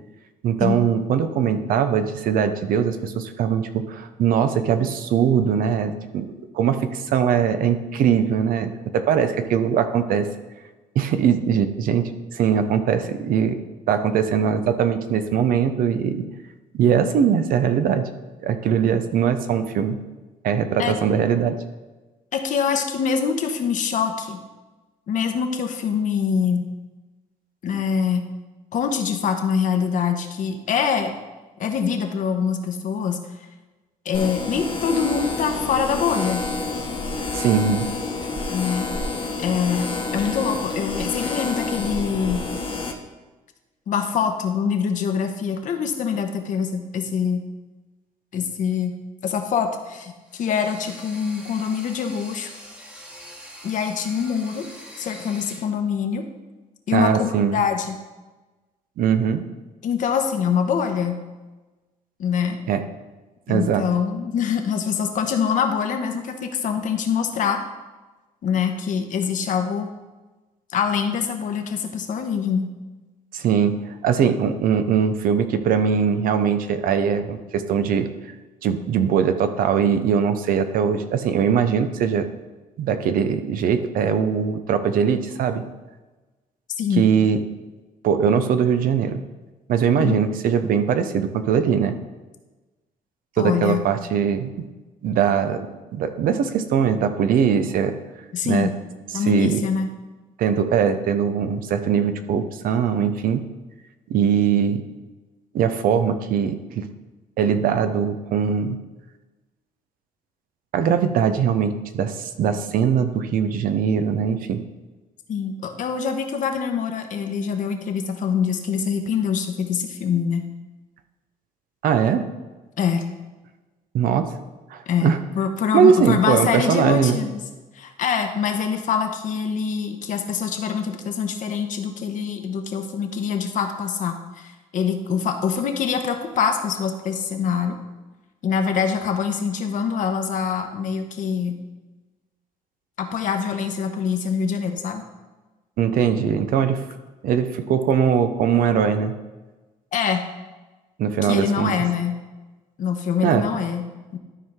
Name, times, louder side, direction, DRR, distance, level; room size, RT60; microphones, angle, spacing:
voice 1, 0.4-10.3 10.9-13.6 13.9-16.3 16.7-18.0 18.4-20.0 20.4-21.6 37.3-37.9 56.9-57.6 59.0-59.4 62.7-62.8 63.5-63.8 73.3-78.1 78.6-82.2 82.8-85.6 87.0-87.4 88.0-89.2 89.7-91.9 93.4-94.7 95.0-97.9 98.4-98.7 99.1-99.6 100.4-103.4 104.1-104.8 105.5-106.8 107.4-108.8 110.7-114.6 121.8-122.3 123.9-124.3 124.7-125.2 125.7-127.2 145.8-146.8 147.2-149.1 151.0-151.7 153.2-153.4, right 7 dB, 75° right, 9 dB, 0.7 m, -21 dB
voice 2, 22.3-24.4 25.1-26.7 27.6-28.3 28.7-31.1 31.6-33.2 34.0-36.5 38.5-38.9 39.4-42.4 43.9-47.4 48.3-48.9 49.2-52.5 53.6-54.7 55.0-56.3 56.9-58.0 59.8-61.2 62.2-62.6 63.5-67.6 68.4-69.9 70.7-72.7 86.8-87.1 90.0-90.2 93.4-93.8 98.3-98.7 99.1-99.9 115.3-120.5 122.8-123.0 124.9-127.4 127.8-137.8 138.4-141.6 143.0-145.0 149.9-150.3 151.2-152.2 152.8-153.8 154.1-154.2, left 7 dB, 60° left, 5 dB, 1.0 m, -24 dB
sound 1, 34.1-42.9, left 3 dB, 35° left, 1.1 m, -29 dB
sound 2, 50.2-55.7, equal, 10° right, 1.2 m, -43 dB
12.5 x 4.6 x 3.7 m, 1.2 s
cardioid pair, 115°, 15 cm